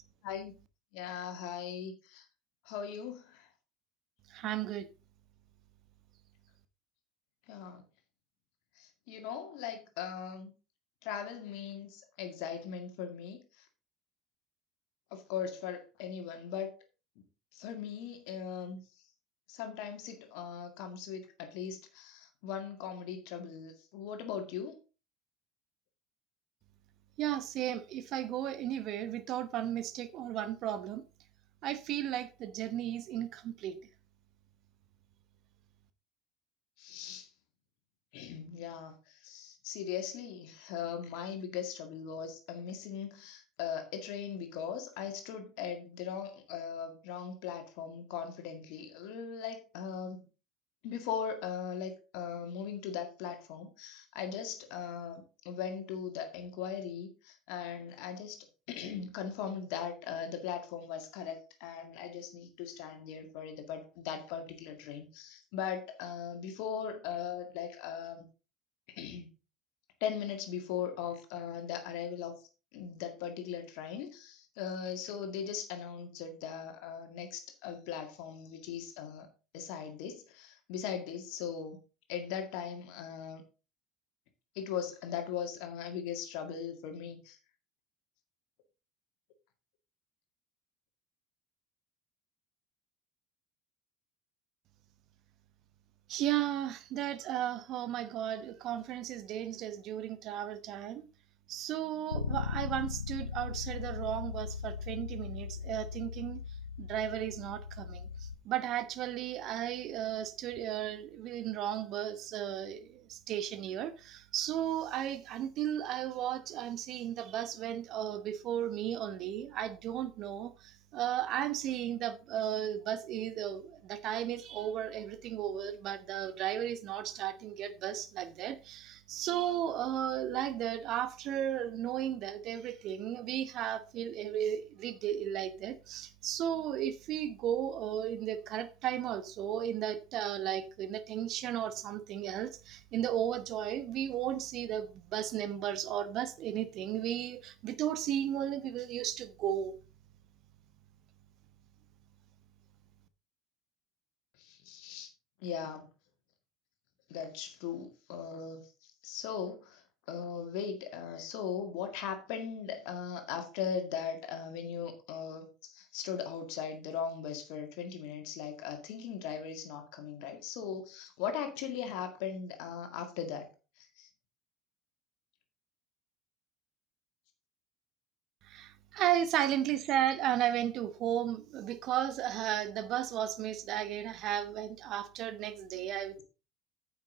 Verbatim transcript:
Hi. Yeah, hi. How are you? I'm good. Yeah. You know, like um travel means excitement for me, of course for anyone, but for me um sometimes it uh, comes with at least one comedy trouble. What about you? Yeah, same. If I go anywhere without one mistake or one problem, I feel like the journey is incomplete. Yeah, seriously, uh, my biggest trouble was uh, missing uh, a train because I stood at the wrong uh, wrong platform confidently. Like um, before, uh, like uh, moving to that platform, I just uh, went to the inquiry and I just confirmed that uh, the platform was correct and I just need to stand there for the but that particular train. But uh, before, uh, like. Um, ten minutes before of uh, the arrival of that particular train, uh, so they just announced the uh, next uh, platform which is uh, beside this beside this so at that time, uh, it was that was uh, a biggest trouble for me. Yeah, that's uh oh my god, confidence is dangerous during travel time. So w- I once stood outside the wrong bus for twenty minutes, uh, thinking driver is not coming. But actually, I uh, stood uh, in wrong bus uh, station here. So I until I watch, I'm seeing the bus went uh, before me only. I don't know. Uh, I'm seeing the uh, bus is uh, the time is over, everything over, but the driver is not starting yet bus like that. So uh, like that, after knowing that everything, we have feel every every day like that. So if we go uh, in the correct time also in that uh, like in the tension or something else in the overjoy, we won't see the bus numbers or bus anything. We without seeing only we will used to go. Yeah, that's true. Uh, so, uh, wait. Uh, so, what happened uh, after that uh, when you uh, stood outside the wrong bus for twenty minutes, like uh, thinking driver is not coming, right? So, what actually happened uh, after that? I silently said, and I went to home because uh, the bus was missed again. I have went after next day. I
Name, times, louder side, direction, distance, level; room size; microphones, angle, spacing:
voice 1, 0.9-2.2 2.7-3.5 7.5-7.8 8.8-10.5 11.0-13.4 15.1-16.7 17.5-18.8 19.5-24.7 36.8-37.3 38.1-50.2 50.8-68.3 69.0-69.3 70.0-72.4 72.7-79.3 79.5-81.8 82.1-83.4 84.6-87.4 154.4-155.1 155.4-155.9 157.1-158.7 159.0-159.8 160.1-173.5 173.8-174.1, left 8 dB, 60° left, 1.9 m, -39 dB
voice 2, 4.3-4.9 27.2-31.0 31.6-33.8 96.1-101.1 101.5-106.4 106.8-149.7 178.5-186.2, right 11 dB, 50° right, 1.0 m, -34 dB
Bass guitar, 102.1-108.3, left 5 dB, 85° left, 0.6 m, -38 dB
9.3 x 8.1 x 3.8 m
figure-of-eight pair, 65°, 0 cm